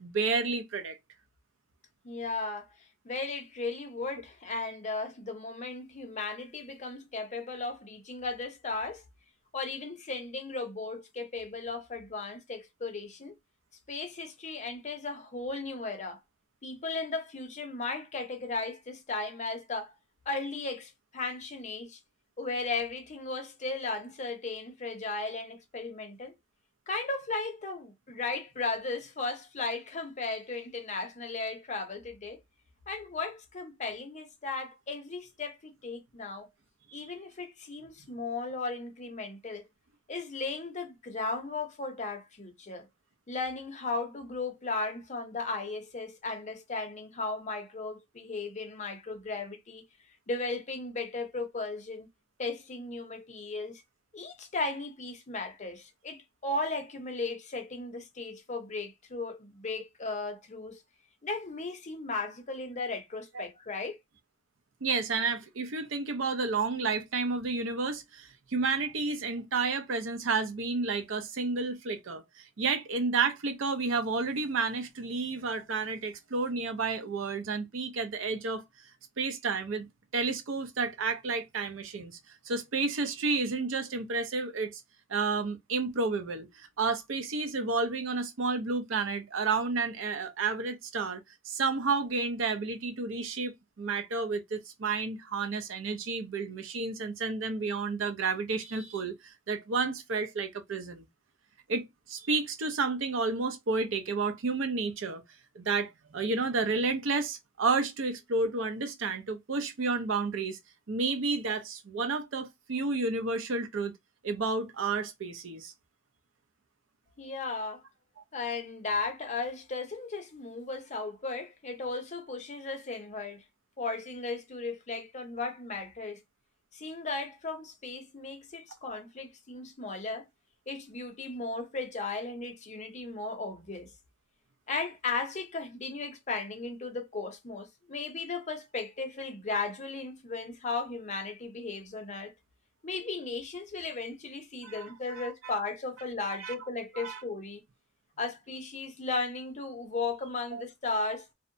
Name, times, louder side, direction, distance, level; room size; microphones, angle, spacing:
voice 1, 0.0-1.0 36.9-37.1 63.3-63.4 64.8-78.6 79.2-79.9 80.1-82.2 82.5-84.8 85.1-101.0 101.7-105.2 105.5-110.6 110.9-114.0 114.2-115.7 144.6-145.7 146.3-146.6 146.9-147.2 150.5-150.6, right 4 dB, 75° right, 0.5 m, -31 dB
voice 2, 2.0-2.7 3.0-9.0 9.5-13.3 13.9-16.2 16.6-19.9 20.3-22.0 22.4-26.4 26.9-32.4 32.9-36.5 36.9-39.7 40.1-42.9 43.3-49.8 50.3-52.1 52.4-53.8 54.1-60.8 61.2-64.0 117.2-117.8 118.3-123.4 123.8-126.2 126.7-130.3 130.7-133.9 134.7-142.3 142.8-147.6 148.2-151.3, left 3 dB, 35° left, 0.6 m, -36 dB
2.7 x 2.1 x 2.5 m
head